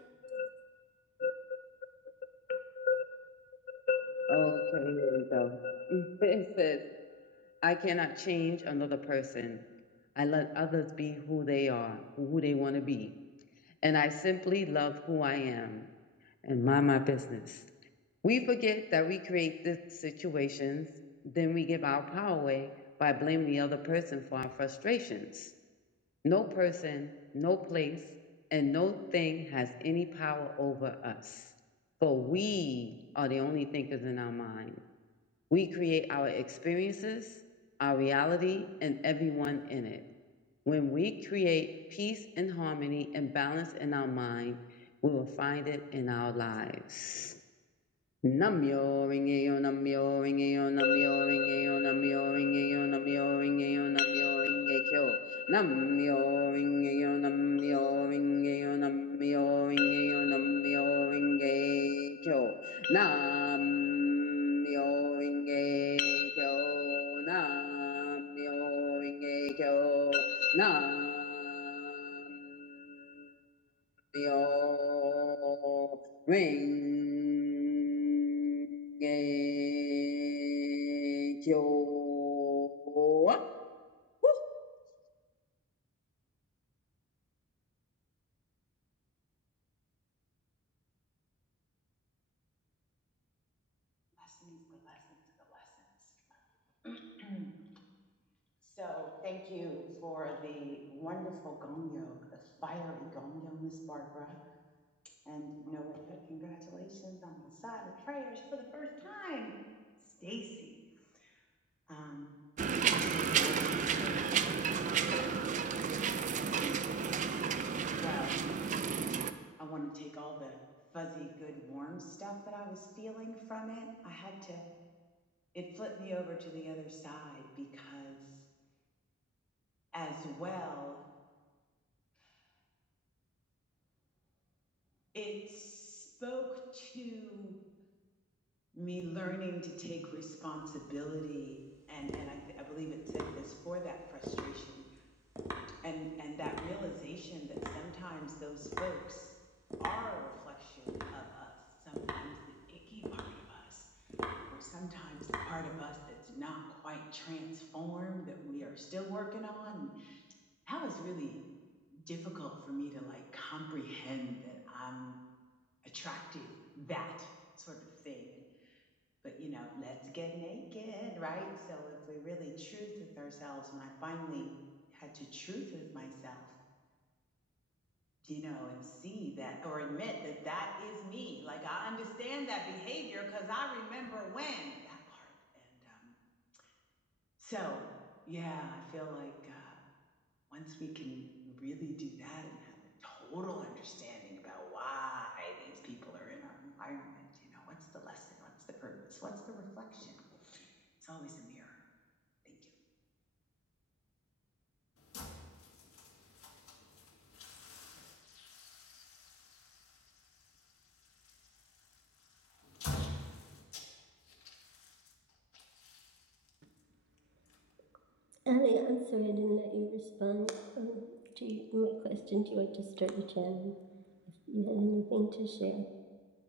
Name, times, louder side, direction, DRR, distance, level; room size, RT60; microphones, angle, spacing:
voice 1, 2.5-3.0 3.9-7.2 7.6-9.6 10.2-13.1 13.8-15.9 16.4-17.6 18.2-19.8 20.0-20.9 21.2-22.7 23.0-25.5 26.2-28.0 28.5-31.4 32.0-34.8 35.5-37.3 37.8-40.0 40.7-44.6 45.0-47.4 48.2-73.3 74.1-76.0 76.3-83.4 84.2-84.4, left 5 dB, 40° left, 13 dB, 0.4 m, -31 dB
voice 2, 94.2-95.0 95.5-95.7 96.3-96.4 96.8-97.5 98.8-104.4 105.3-109.6 110.2-110.8 111.2-111.4 111.9-112.4 112.7-114.7 115.1-115.6 116.5-116.8 118.0-118.4 119.6-120.6 120.9-124.6 125.5-128.4 129.9-131.0 132.2-132.4 135.1-137.5 138.7-141.6 141.9-145.0 145.8-149.3 149.8-153.8 154.1-160.2 160.7-161.4 161.9-165.2 165.9-167.3 167.6-168.8 169.2-174.6 174.9-176.5 178.2-186.1 187.4-187.8 188.3-189.8 190.5-198.5 198.8-201.8 202.5-202.6, equal, 5° left, -3 dB, 1.8 m, -45 dB
sound 1, 112.6-119.3, right 6 dB, 35° right, 0.4 m, -33 dB
sound 2, 140.6-156.1, right 1 dB, 15° right, 0.9 m, -45 dB
sound 3, 205.0-218.0, left 2 dB, 85° left, 1.5 m, -49 dB
voice 3, 218.5-223.8 224.5-225.8, right 2 dB, 55° right, 8 dB, 0.8 m, -34 dB
11.0 x 10.5 x 3.9 m, 1.4 s
head